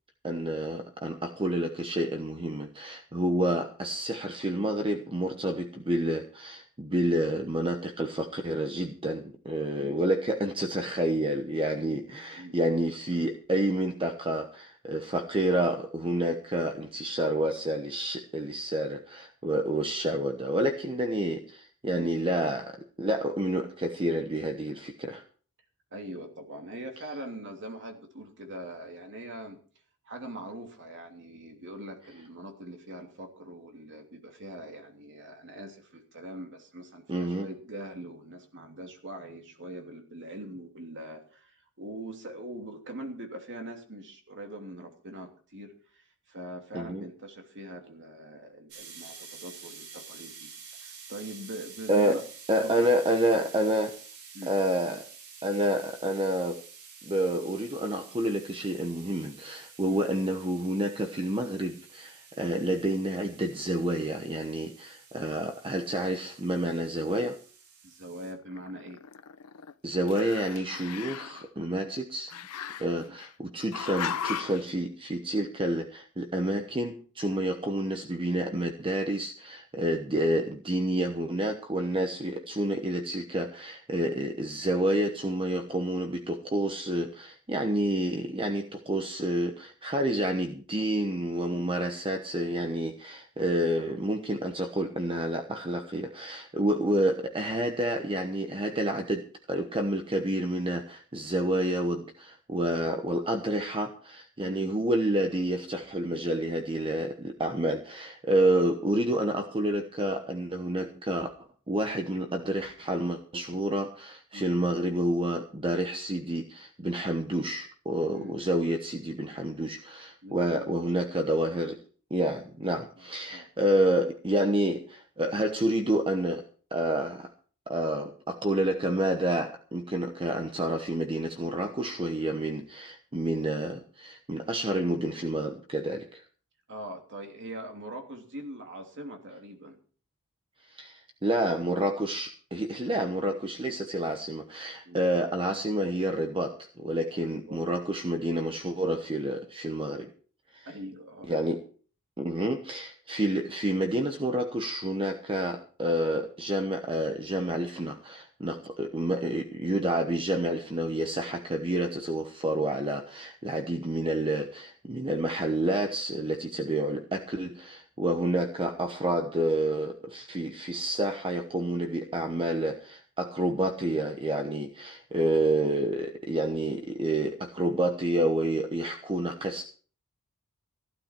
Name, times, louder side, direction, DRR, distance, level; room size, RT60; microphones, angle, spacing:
voice 1, 0.2-25.2 37.1-37.5 46.7-47.0 51.9-52.2 52.5-53.9 54.4-55.0 55.4-56.6 57.0-67.4 69.8-72.3 72.8-111.3 111.7-121.8 122.1-126.4 126.7-127.3 127.7-136.2 140.7-150.1 150.5-150.7 151.3-151.6 152.2-179.6, right 1 dB, 25° right, 6 dB, 1.1 m, -29 dB
voice 2, 25.9-29.6 30.0-52.2 52.5-52.9 54.3-54.5 59.8-60.0 67.8-69.0 73.0-73.2 77.3-77.5 91.5-91.8 104.4-104.7 114.3-114.5 118.1-118.4 120.2-120.8 123.0-123.5 136.7-139.8 144.8-145.0 147.3-147.6 150.6-151.3, right 1 dB, 55° right, 3 dB, 3.0 m, -42 dB
sound 1, 48.7-68.3, right 6 dB, 85° right, 4.3 m, -50 dB
Growling, 68.5-69.7 70.0-71.4 72.3-73.3 73.7-74.7, left 8 dB, 80° left, 0.7 m, -36 dB
15.5 x 12.0 x 4.5 m, 0.41 s
head